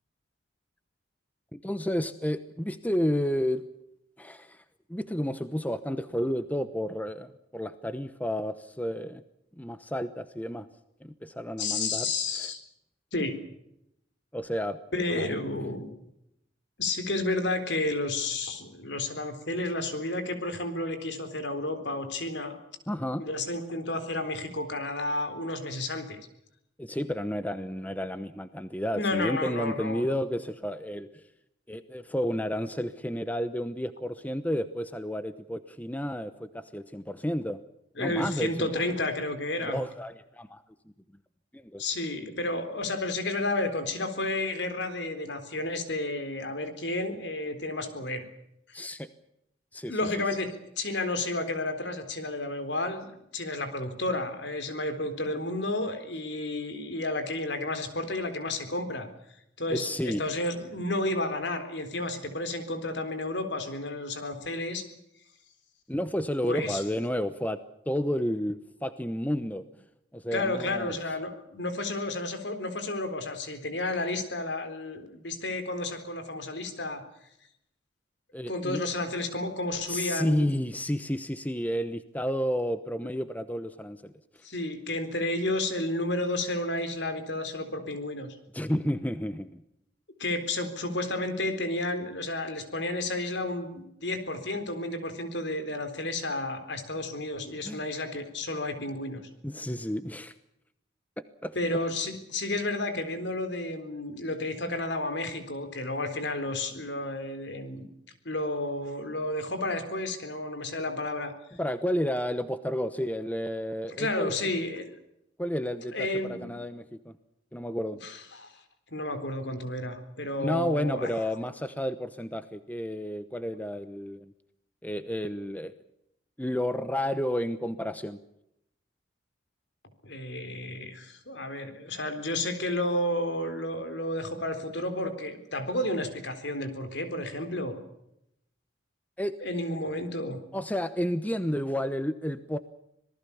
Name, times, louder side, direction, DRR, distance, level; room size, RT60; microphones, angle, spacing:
voice 1, 1.5-3.6 4.2-4.6 4.9-9.2 9.6-10.7 11.0-12.0 12.4-12.5 14.3-14.8 15.1-15.3 15.6-15.7 22.9-23.2 26.8-31.2 31.7-37.6 38.0-38.7 39.6-40.6 41.5-41.8 48.7-49.1 49.7-50.0 59.7-60.2 65.9-67.6 67.9-69.6 70.1-70.9 78.3-78.8 79.9-84.1 88.5-89.6 97.6-97.8 99.4-100.3 101.4-101.5 111.6-114.3 115.4-117.2 117.5-118.0 120.4-124.3 124.8-125.7 126.4-128.2 139.2-139.4 140.5-142.6, equal, 10° left, 12 dB, 0.9 m, -31 dB
voice 2, 11.6-12.6 13.1-13.4 14.9-16.0 16.8-22.6 23.2-26.2 28.9-30.2 38.0-39.8 41.8-48.2 48.7-48.9 49.9-50.5 50.8-59.1 59.6-64.8 66.5-66.8 70.3-77.0 78.5-80.5 84.4-88.3 90.2-99.3 101.6-107.9 108.3-111.3 114.0-114.9 115.9-116.5 118.0-118.5 118.9-121.1 130.0-137.8 139.4-140.4, left 2 dB, 70° left, 9 dB, 4.0 m, -31 dB
26.5 x 19.0 x 7.1 m, 0.79 s
head